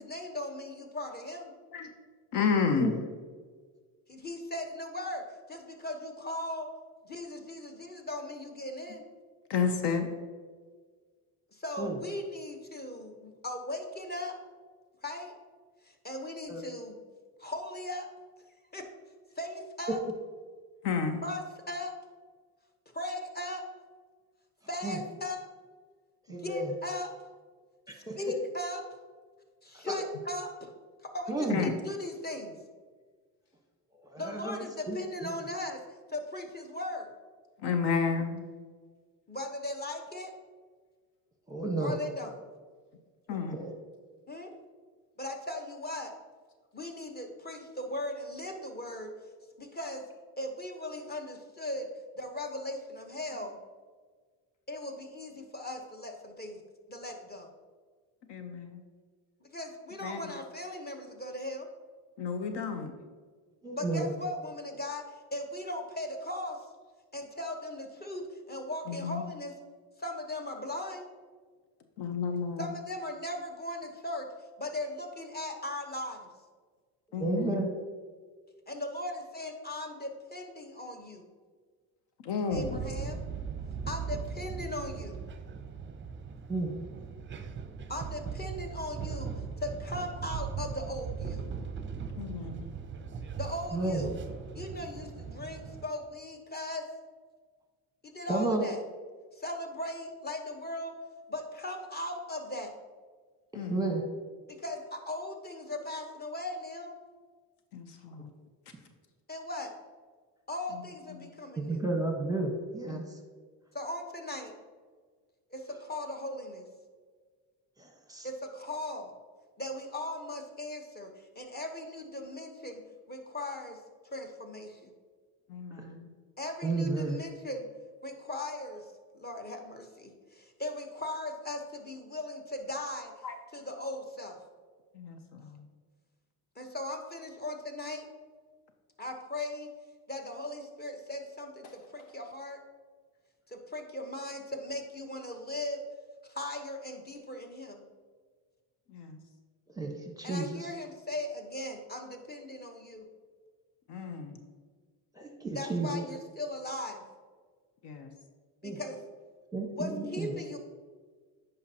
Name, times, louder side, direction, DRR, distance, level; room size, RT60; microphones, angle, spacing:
voice 1, 0.0-1.5 4.1-6.7 7.0-9.0 11.5-14.4 15.0-15.3 15.8-17.0 17.4-18.1 18.7-18.9 19.4-20.0 21.2-21.9 22.9-23.6 24.7-25.5 26.3-27.1 27.9-28.9 29.6-30.7 31.0-32.6 34.2-35.8 36.1-37.1 39.3-40.3 41.8-42.3 44.3-44.5 45.2-46.1 46.7-49.1 49.6-50.0 50.4-51.9 52.2-53.6 54.7-56.6 56.9-57.5 59.4-61.7 63.7-66.6 67.1-69.5 70.0-71.0 72.6-74.3 74.6-76.3 78.7-81.2 82.5-83.2 83.9-85.2 87.9-89.3 89.6-91.5 93.4-94.1 94.5-96.9 98.0-98.8 99.3-100.9 101.3-102.7 104.5-106.9 109.3-109.7 110.5-111.8 113.7-114.5 115.5-116.7 118.2-119.1 119.6-122.8 123.1-123.8 124.0-124.9 126.4-127.7 128.0-133.1 133.5-134.4 136.6-138.1 139.0-139.7 140.1-142.6 143.5-145.8 146.2-147.8 150.2-153.1 155.5-157.0 158.6-159.0 159.7-160.6, left 1 dB, 20° left, 4 dB, 1.1 m, -38 dB
voice 2, 2.3-3.0 9.5-10.1 20.8-21.2 31.5-31.7 37.6-38.4 43.3-43.6 58.3-58.8 60.0-60.3 62.2-63.0 68.9-69.2 72.0-72.7 77.1-77.6 82.2-82.8 92.2-92.7 103.5-103.9 107.7-108.3 110.7-110.8 111.2-111.3 112.9-113.0 125.5-126.1 133.2-133.4 134.9-135.7 148.9-149.2 153.9-154.4 157.8-158.1, left 5 dB, 60° left, 7 dB, 0.8 m, -31 dB
voice 3, 26.3-26.7 28.1-28.3 29.8-30.0 31.3-31.6 34.0-34.6 34.9-35.0 35.2-35.3 41.5-41.9 43.5-43.7 63.6-64.1 77.2-77.7 86.5-86.7 93.7-94.0 98.3-98.6 103.7-104.0 111.6-113.0 117.8-118.3 126.6-127.2 149.8-150.7 155.1-155.9 158.6-158.8 159.5-160.3, right 2 dB, 10° right, 3 dB, 1.2 m, -32 dB
sound 1, 82.5-95.9, right 6 dB, 25° right, 0.7 m, -39 dB
9.3 x 5.2 x 2.9 m, 1.5 s
supercardioid pair, 70°, 46 cm